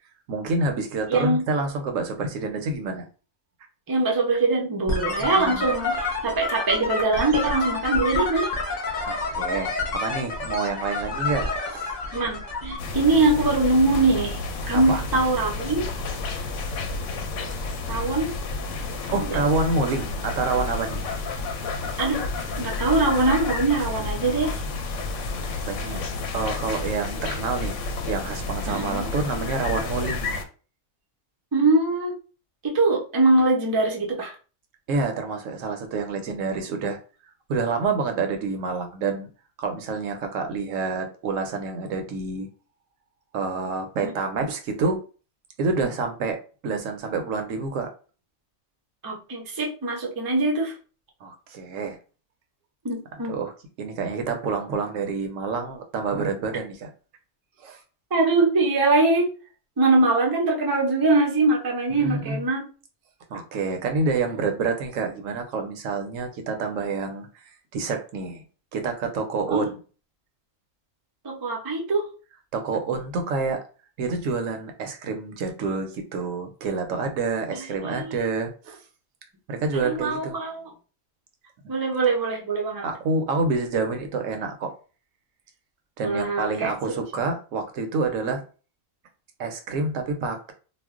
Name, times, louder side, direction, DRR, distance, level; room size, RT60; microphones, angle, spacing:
voice 1, 0.3-3.1 5.2-5.7 9.1-12.0 14.7-15.0 17.6-18.0 19.1-21.0 25.7-27.7 28.1-30.3 34.9-37.0 37.5-39.3 39.6-42.5 43.3-45.0 45.6-47.9 51.2-52.0 53.3-53.5 53.8-56.9 57.6-57.8 61.9-62.4 63.3-67.3 67.7-68.4 68.7-69.8 72.5-73.6 74.0-78.8 79.5-80.3 81.6-81.7 82.8-84.7 86.0-88.4 89.4-90.5, right 4 dB, 70° right, 5 dB, 0.9 m, -28 dB
voice 2, 1.1-1.4 3.9-8.5 12.1-14.4 14.7-15.9 17.9-18.3 19.3-19.4 22.0-22.2 22.6-24.6 28.7-29.0 31.5-32.1 32.6-34.3 44.0-44.1 49.0-50.7 52.8-53.4 58.1-59.3 59.8-62.7 69.5-69.6 71.2-72.1 77.8-78.2 79.8-80.6 81.7-82.9 86.0-87.0, right 2 dB, 35° right, 0 dB, 0.3 m, -22 dB
sound 1, 4.9-12.8, left 3 dB, 45° left, 0.6 m, -28 dB
sound 2, 12.8-30.4, left 3 dB, 70° left, 0.9 m, -30 dB
2.4 x 2.1 x 3.6 m, 0.36 s
omnidirectional pair, 1.4 m